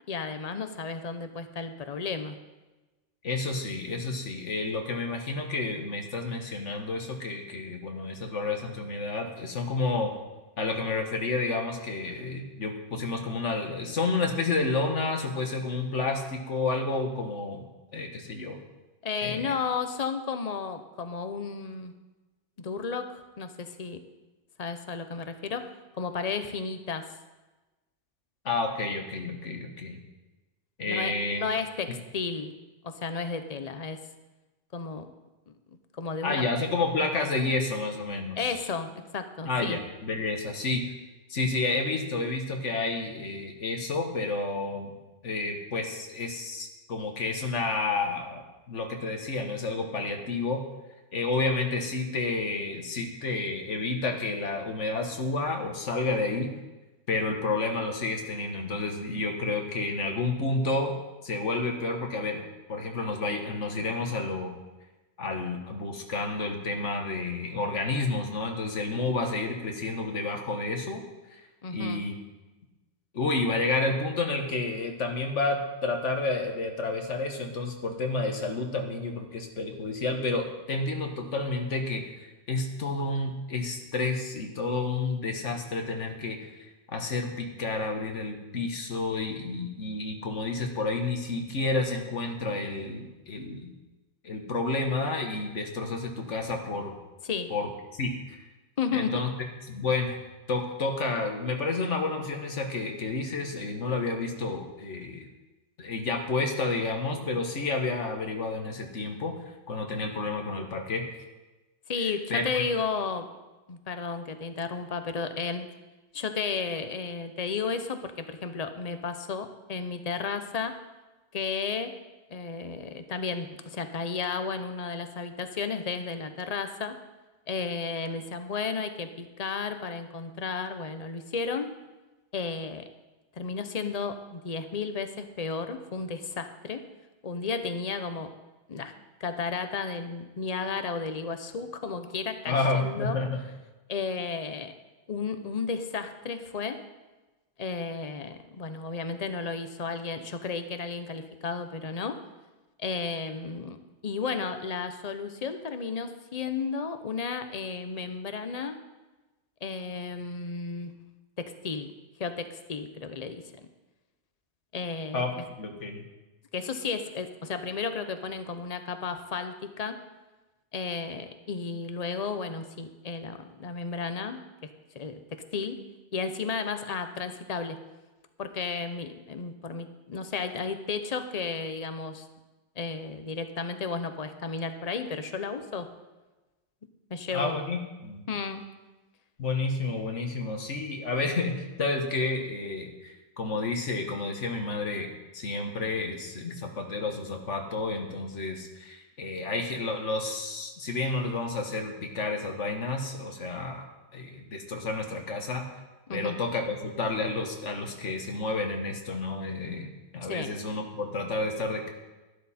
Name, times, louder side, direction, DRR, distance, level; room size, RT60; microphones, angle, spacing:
voice 1, 0.1-2.4 19.0-21.9 22.6-24.0 24.6-25.7 26.0-27.1 30.8-32.5 32.8-34.0 34.7-35.1 36.0-36.5 38.4-39.8 71.6-72.0 97.2-97.5 98.8-99.2 111.9-113.3 113.7-115.7 116.1-120.8 121.3-121.9 122.3-127.0 127.5-131.7 132.3-132.8 133.4-136.8 137.2-138.3 138.7-138.9 139.2-143.2 143.9-144.7 145.1-146.8 147.6-152.2 152.8-153.8 154.0-158.8 159.6-160.9 161.4-161.9 162.2-163.4 164.7-165.4 166.5-170.0 170.7-174.4 174.9-175.2 175.5-175.8 176.1-177.8 178.4-182.2 182.8-185.9 187.1-187.6 188.3-188.6 206.1-206.4 210.2-210.5, left 5 dB, 35° left, 9 dB, 0.9 m, -33 dB
voice 2, 3.2-10.1 10.6-17.7 17.9-18.6 19.2-19.5 28.5-30.0 30.8-31.5 36.2-38.6 39.5-40.8 41.3-44.9 45.2-50.7 51.1-56.5 57.1-61.0 61.2-62.4 62.7-64.6 65.2-71.0 71.3-71.4 71.7-72.2 73.1-86.5 86.9-93.7 94.2-97.0 97.5-98.4 98.9-99.3 99.7-100.2 100.5-105.3 105.8-109.3 109.7-111.1 112.0-112.6 142.5-143.4 165.1-166.0 187.3-188.2 189.4-195.1 195.3-203.9 204.1-205.7 206.1-211.9, left 3 dB, 85° left, 3 dB, 1.7 m, -30 dB
12.5 x 11.5 x 4.3 m, 1.1 s
omnidirectional pair, 1.2 m